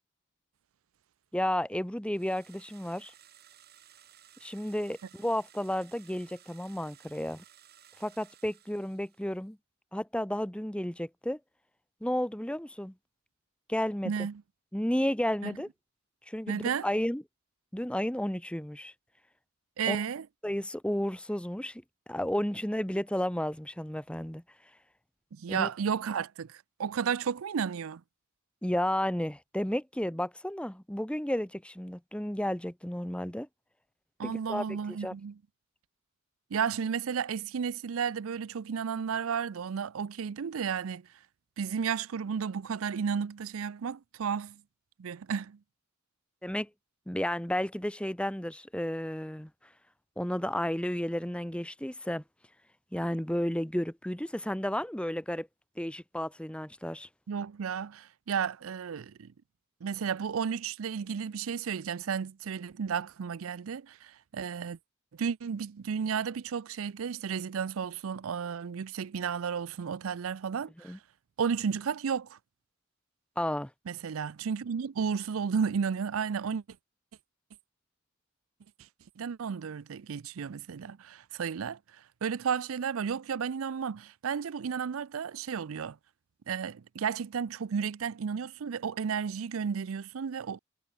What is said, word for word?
Ya Ebru diye bir arkadaşım var. Şimdi bu haftalarda gelecek, tamam mı, Ankara'ya? Fakat bekliyorum bekliyorum. Hatta daha dün gelecekti. Ne oldu biliyor musun? Gelmedi. Ne? Niye Ne- gelmedi? Çünkü dün Neden? ayın dün ayın on üçüymüş. on üç E sayısı uğursuzmuş. Ya on üçüne bilet alamazmış hanımefendi. İnan ya yok artık. O kadar çok mu inanıyor? yani demek ki baksana, bugün gelecek şimdi. Dün gelecekti normalde. Bir gün Allah daha Allah ya. bekleyeceğim. Ya şimdi mesela eski nesillerde böyle çok inananlar vardı. Ona okeydim de yani bizim yaş grubunda bu kadar inanıp da şey yapmak tuhaf gibi. Demek yani belki de şeydendir. eee, ona da aile üyelerinden geçtiyse, yani böyle görüp büyüdüyse. Sende var mı böyle garip değişik batıl inançlar? Yok ya. Ya e, mesela bu on üç ile ilgili bir şey söyleyeceğim. Sen söyledin de aklıma geldi. E, dün, bi- dünyada birçok şeyde işte rezidans olsun, e, yüksek binalar olsun, oteller Hı falan hı. on üçüncü kat yok Aa, mesela. Çünkü bunun uğursuz olduğunu inanıyor. Aynen on ikiden on dörde geçiyor mesela sayılar. Öyle tuhaf şeyler var. Yok ya ben inanmam. Bence bu inananlar da şey oluyor. E, gerçekten çok yürekten inanıyorsun ve o enerjiyi gönderiyorsun ve o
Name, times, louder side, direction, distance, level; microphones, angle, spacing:
voice 1, 1.3-3.1 4.4-7.4 8.0-9.6 9.9-11.4 12.0-12.9 13.7-14.3 14.7-15.7 16.3-17.2 17.7-18.9 19.9-20.0 20.4-21.8 22.1-24.4 25.5-25.7 28.6-33.5 34.2-35.1 46.4-46.7 47.1-49.5 50.2-52.2 52.9-55.5 55.8-57.1 70.8-71.0 73.4-73.7, left 1 dB, 5° left, 1.1 m, -32 dB
sound 1, 2.1-9.4, right 10 dB, 50° right, 6.7 m, -58 dB
voice 2, 14.0-14.4 15.4-15.6 16.5-16.9 19.8-20.3 25.3-28.0 34.2-35.4 36.5-41.1 41.6-44.6 45.0-45.6 57.3-59.3 59.8-64.8 65.1-71.0 71.4-72.4 73.9-76.6 79.2-81.8 82.2-86.0 86.5-90.6, right 6 dB, 80° right, 0.5 m, -33 dB
head